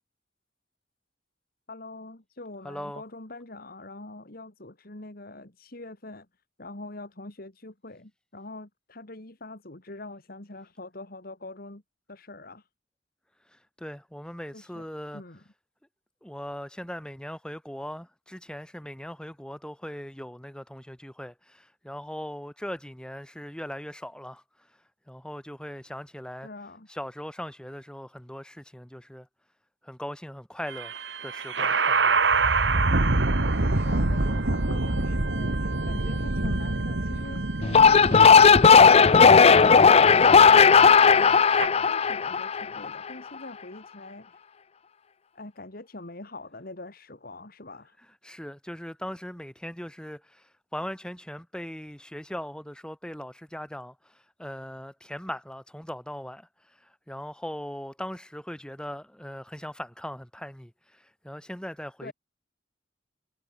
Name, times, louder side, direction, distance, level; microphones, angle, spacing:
voice 1, 1.7-6.3 6.6-11.8 12.1-12.7 14.5-14.9 15.1-15.4 26.4-26.9 33.7-41.5 41.9-44.4 45.3-48.0 62.0-62.1, left 2 dB, 55° left, 2.5 m, -44 dB
voice 2, 2.6-3.0 13.5-15.2 16.2-24.7 25.1-26.5 26.9-29.3 29.8-30.9 31.2-32.2 48.2-62.1, equal, 5° left, 3.7 m, -39 dB
sound 1, 30.7-41.7, right 3 dB, 85° right, 1.9 m, -26 dB
sound 2, 37.6-42.9, left 6 dB, 35° left, 0.5 m, -15 dB
head